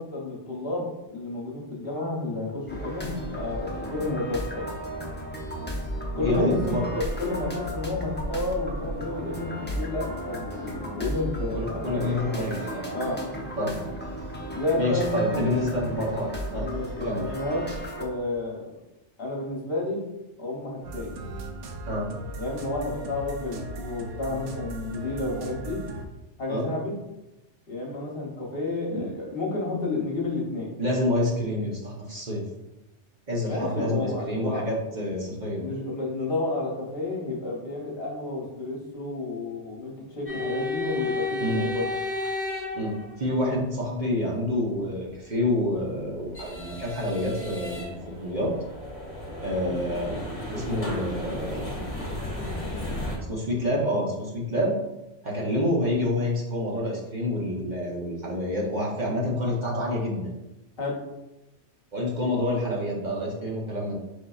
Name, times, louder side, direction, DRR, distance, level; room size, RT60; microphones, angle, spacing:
voice 1, 0.0-4.7 6.1-12.5 12.9-13.2 14.5-15.5 16.6-17.7 18.0-18.7 19.2-20.0 20.4-21.1 22.4-25.8 26.4-26.9 27.7-30.7 33.5-34.7 35.5-41.9 49.6-49.8 60.8-61.0, left 2 dB, 55° left, -2 dB, 1.1 m, -31 dB
sound 1, 2.7-18.0, equal, 15° left, 0.5 m, -34 dB
voice 2, 6.1-6.9 11.5-12.9 13.6-13.8 14.8-16.7 17.0-17.2 21.9-22.1 26.5-26.7 28.9-29.1 30.8-32.4 33.3-35.6 41.4-41.6 42.7-48.5 49.4-50.1 50.5-51.9 53.3-54.8 55.2-60.3 61.9-63.9, left 1 dB, 45° right, -4 dB, 0.9 m, -28 dB
sound 2, 20.8-26.1, right 2 dB, 85° right, 1.0 m, -37 dB
sound 3, 40.3-43.5 45.5-53.2, left 2 dB, 30° left, 1.1 m, -33 dB
4.8 x 3.9 x 2.3 m, 0.97 s
omnidirectional pair, 1.2 m